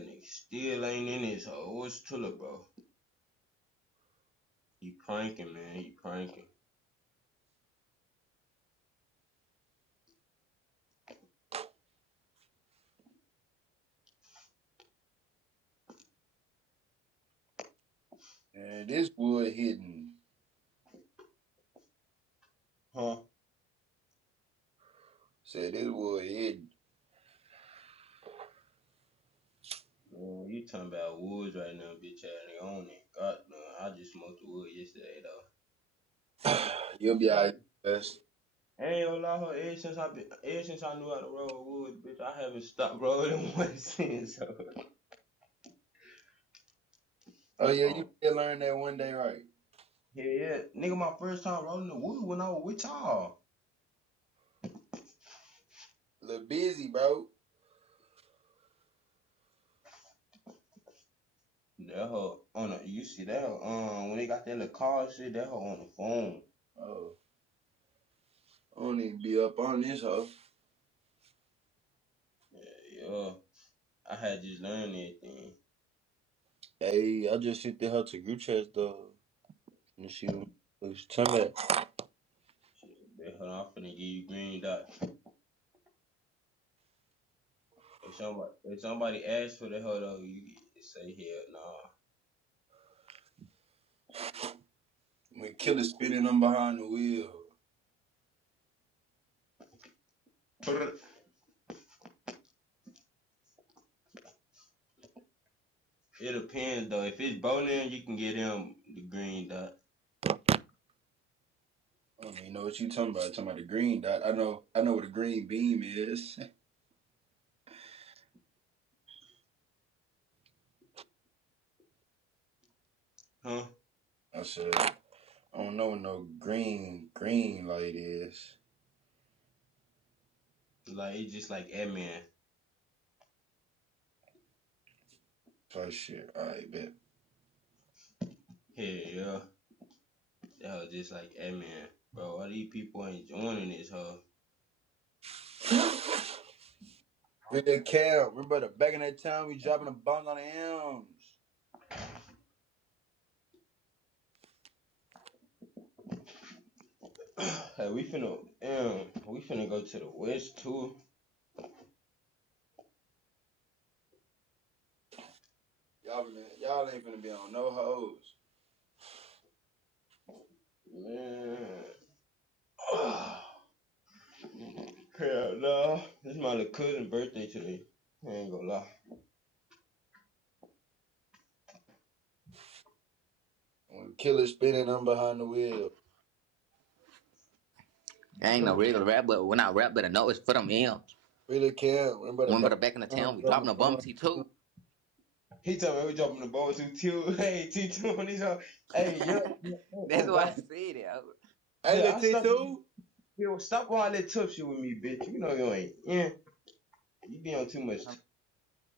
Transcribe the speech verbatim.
Nigga still ain't in this hoe. What's Trilla, bro? He pranking, man. He pranking. And this wood hitting. Huh? Said this wood hitting. Man, you talking about woods right now, bitch ass nigga. I don't even got none. I just smoked the wood yesterday, though. You'll be alright, best. I ain't gonna lie, her. Ever since I been, ever since I knew how to roll wood, bitch, I haven't stopped rolling one since. So. Oh yeah, you did learn that one day, right? Yeah, yeah. Nigga, my first time rolling the wood when I was with y'all. Look busy, bro. That hoe on a, you see that hoe, um, when they got that little car shit, that hoe on the phone. Oh. I don't need to be up on this hoe. Yeah, yeah. I had just learned everything. Hey, I just sent her to group chat though. And she was telling me. Shit, hold on, I'm finna give you green dot. If somebody, if somebody asks for the hoe though, you say hell nah. When Killer spinning them behind the wheel. It depends though. If it's bowling, you can get him the green dot. I don't even know what you talking about. Talking about the green dot. I know. I know what a green beam is. Huh? I said, I don't know what no green green light is. Like it's just like Ant-Man. Oh shit, alright, bet. Yeah, yeah. That was just like Ant-Man. Bro, why these people ain't joining this, huh? With that cab, remember the back in that time we dropping the bombs on the M's. Hey, we finna, um, we finna go to the west too. Y'all, y'all ain't finna be on no hoes. Man. Hell no. This is my little cousin's birthday today. I ain't gonna lie. When Killer spinning them behind the wheel. I ain't no regular rap, but when I rap, better know it's for them M's. Really can't. Remember the, Remember the back in the town, we dropping the bum T two. He told me we dropping the ball T two. Hey, T two on these. Hey, yeah. That's why I said it. Hey, yeah, T two? Yo, stop all that tough shit with me, bitch. You know you ain't. Yeah. You be on too much.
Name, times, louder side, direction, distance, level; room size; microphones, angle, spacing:
voice 1, 0.0-2.6 4.8-6.4 14.3-14.5 18.2-18.4 20.9-21.0 22.9-23.2 30.1-35.4 38.8-44.8 46.0-46.2 47.8-48.0 50.2-53.3 55.2-55.9 59.9-60.0 61.8-66.4 72.5-73.7 74.1-75.5 82.8-85.1 88.0-91.9 100.6-101.2 101.7-101.8 104.5-104.6 106.1-109.7 123.4-123.7 130.9-132.3 138.0-138.1 138.8-139.5 140.6-144.2 147.4-147.6 151.9-152.3 156.1-156.6 157.4-161.0 161.6-161.8 170.3-170.4 170.9-172.0 172.8-173.6 174.1-177.8 178.2-179.2 188.4-188.8 195.6-200.5 201.9-202.4 203.4-206.3 207.2-208.2, left 1 dB, ahead, 1.7 m, -36 dB
voice 2, 18.5-20.1 25.5-26.7 27.5-27.9 28.2-28.5 29.6-29.8 36.4-37.5 37.8-38.2 47.6-49.5 56.2-57.3 66.8-67.1 68.8-70.4 76.8-79.1 80.0-80.4 80.8-81.9 87.9-88.2 93.1-93.2 94.1-94.6 95.4-97.5 110.2-110.6 112.2-116.5 117.7-118.1 124.3-124.9 125.5-128.5 135.7-136.9 145.2-146.7 147.5-151.0 165.1-165.3 166.0-168.2 169.0-169.3 182.6-182.8 183.9-185.9 191.5-192.5 193.2-194.0 201.8-202.8, right 7 dB, 20° right, 0.3 m, -32 dB
voice 3, 188.4-191.0 192.5-194.4 199.0-199.5 200.0-201.3 208.1-208.2, right 12 dB, 45° right, 0.7 m, -29 dB
9.0 x 5.7 x 3.9 m
hypercardioid pair, 60°, 35 cm